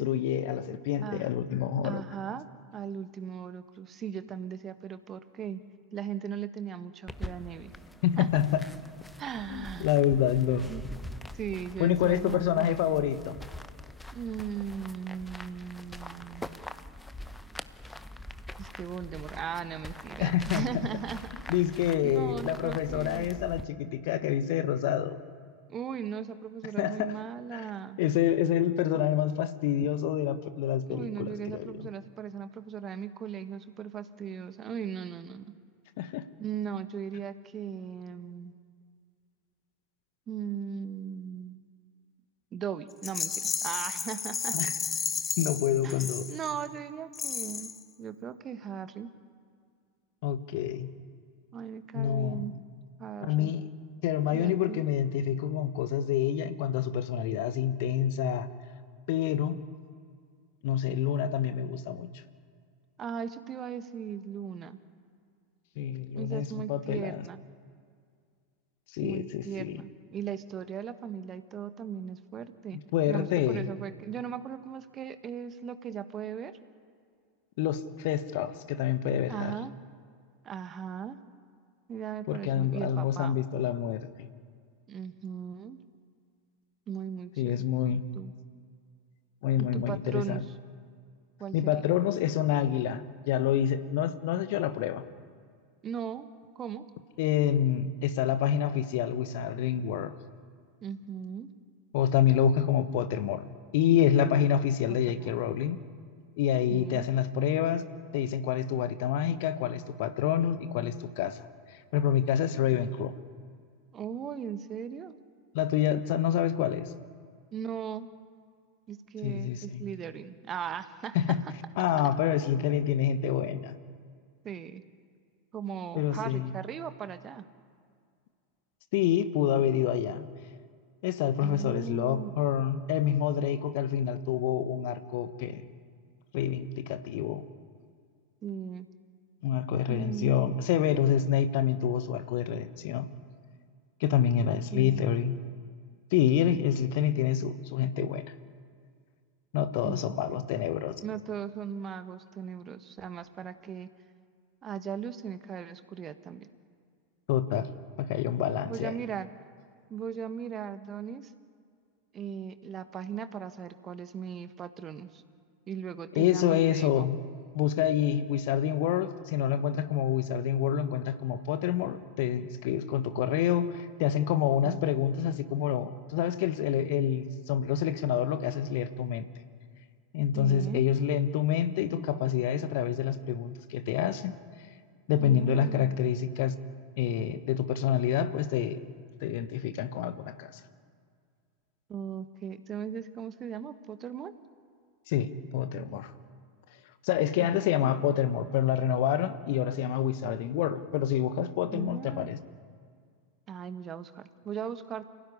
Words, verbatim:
destruye a la serpiente al Ah, último oro. ajá, al último Horcrux. Sí, yo también decía, pero ¿por qué? La gente no le tenía mucha fe a Neville. La verdad, no. Sí, yo Bueno, ¿y cuál decía, es tu no. personaje favorito? Mm, es que Voldemort. Ah, no, mentira. Dice No, que la yo creo profesora que. esa, la chiquitica que dice de rosado. Uy, no, esa profesora es muy mala. Ese, ese es el personaje más fastidioso de, la- de las Uy, no, yo películas, diría esa creo yo. profesora se parece a una profesora de mi colegio, súper fastidiosa. Uy, no, no, no, no. No, yo diría que. mm, mm, Dobby. No, mentiras. Ah. No puedo con Dobby. No, yo diría que. Yo creo que Harry. Ok, A mí me cae bien. no. A Harry. mí, ¿Y a Hermione porque ti? me identifico con cosas de ella en cuanto a su personalidad así intensa, pero, no sé, Luna también me gusta mucho. Ah, eso te iba a decir, Luna. Sí, Ella Luna es es un muy papelazo. tierna, muy Sí, sí, tierna. sí. Y la historia de la familia y todo también es fuerte. Digamos que por eso Fuerte. fue que. Yo no me acuerdo cómo es que es lo que ella puede ver. Los Thestrals, que también puede ver Ajá, Harry, ajá. Ella me porque parece muy. Y am- el ambos han papá. visto la muerte. Ujú, muy, muy Sí, es chévere. muy, Tú. muy, ¿Y muy, tu muy interesante. Patronus? ¿Cuál Mi sería? Patronus es un águila, ya lo hice. ¿No, has- no has hecho la prueba? No, ¿cómo? En- está la página oficial Wizarding World, Ujú, o también lo buscas como Pottermore. Y es la página oficial de J K. Pottermore. Rowling. Y ahí te Sí. hacen las pruebas, te dicen cuál es tu varita mágica, cuál es tu Patronus y cuál es tu casa. Por ejemplo, mi casa es Ravenclaw. Oh, ¿en serio? La tuya, sa- ¿no sabes cuál es? No, es Sí, que sí, es sí. Slytherin. Ah, Ah, pero Slytherin tiene gente buena. sí. Como Pero Harry, que sí, arriba para allá. sí, pudo haber ido allá. Está el profesor Oh, Slughorn, el mismo Draco que al final tuvo un arco que reivindicativo, sí. un arco de redención. Mm, Severus Snape también tuvo su arco de redención, que también era de sí. Slytherin. Sí, el, el Slytherin tiene su, su gente buena. No todos son magos No tenebrosos. todos son magos tenebrosos. Además, para que haya luz tiene que haber oscuridad también. Total, para que haya un Voy balance a ahí. mirar, voy a mirar, Donis, eh, la página para saber cuál es mi Patronus. Y luego te llamo Eso, y te digo. eso. Busca allí Wizarding World. Si no lo encuentras como Wizarding World, lo encuentras como Pottermore. Te inscribes con tu correo. Te hacen como unas Mm, preguntas, así como tú sabes que el, el- el sombrero seleccionador lo que hace es leer tu mente. Entonces, sí. ellos leen tu mente y tus capacidades a través de las preguntas que te hacen. Dependiendo de las Oh, características eh, de tu personalidad, pues te, te identifican con alguna casa. ok. ¿Tú me dices cómo se llama? ¿Pottermore? Sí, Pottermore. O sea, es que antes se Oh, llamaba Pottermore, pero la renovaron y ahora se llama Wizarding World. Pero si buscas Pottermore, te oh. aparece. Ay, voy a buscar. Voy a buscar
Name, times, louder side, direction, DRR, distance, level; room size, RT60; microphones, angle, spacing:
voice 1, 0.0-2.0 8.0-8.6 9.5-10.7 11.8-13.4 20.2-20.6 21.5-25.2 26.8-27.2 27.5-27.6 28.0-31.7 36.0-36.2 44.5-44.7 45.4-46.3 50.2-50.9 51.9-52.4 53.2-53.7 54.0-58.5 59.1-59.6 60.6-62.1 65.8-67.3 68.9-69.8 72.9-73.7 77.6-79.6 82.3-84.1 87.4-88.0 89.4-90.4 91.5-95.0 97.2-100.1 101.9-103.4 103.7-105.8 106.4-107.8 108.1-111.4 111.9-113.1 115.5-116.9 119.2-119.8 121.1-121.4 121.8-123.8 125.9-126.5 128.9-130.2 131.0-135.6 136.3-137.5 139.4-143.1 144.0-145.4 146.1-148.3 149.5-150.9 157.3-157.7 158.0-158.9 166.1-167.2 167.5-179.3 180.1-184.3 185.1-186.6 187.0-188.8 189.2-190.6 195.1-196.1 197.0-202.4, left 10 dB, 55° left, 11 dB, 1.4 m, -27 dB
voice 2, 1.0-1.3 1.8-2.5 2.7-5.6 5.9-7.7 8.2-8.4 9.2-9.9 10.7-10.8 11.3-12.7 14.1-16.7 18.6-21.2 22.0-23.3 25.7-28.0 30.9-35.4 36.4-38.5 40.3-41.6 42.5-44.6 45.8-49.1 51.5-52.5 53.0-53.5 54.3-54.8 63.0-64.8 66.1-67.4 69.0-72.8 73.1-76.5 79.3-79.7 80.4-81.2 81.9-83.4 84.9-85.8 86.9-88.3 89.6-90.5 91.4-91.8 95.8-96.3 96.5-96.8 100.8-101.5 104.9-105.4 106.7-107.0 112.6-112.9 113.9-115.1 117.5-118.1 118.9-121.5 124.4-124.8 125.5-127.4 131.4-132.3 138.4-138.9 139.9-140.5 144.7-145.0 149.8-150.4 151.0-153.9 154.6-156.5 158.7-159.3 159.9-161.3 162.1-165.2 165.7-167.0 174.6-174.8 180.3-180.8 185.2-186.0 191.9-194.3 197.4-198.0 201.7-202.3 203.5-205.0, right 8 dB, 30° right, 10 dB, 1.6 m, -38 dB
sound 1, 7.1-23.6, left 1 dB, 5° left, 1.1 m, -44 dB
Rattle, 43.0-46.7 47.1-47.8, left 6 dB, 20° left, 1.5 m, -33 dB
29.0 x 17.0 x 9.9 m, 2.1 s
figure-of-eight pair, 85°, 0 cm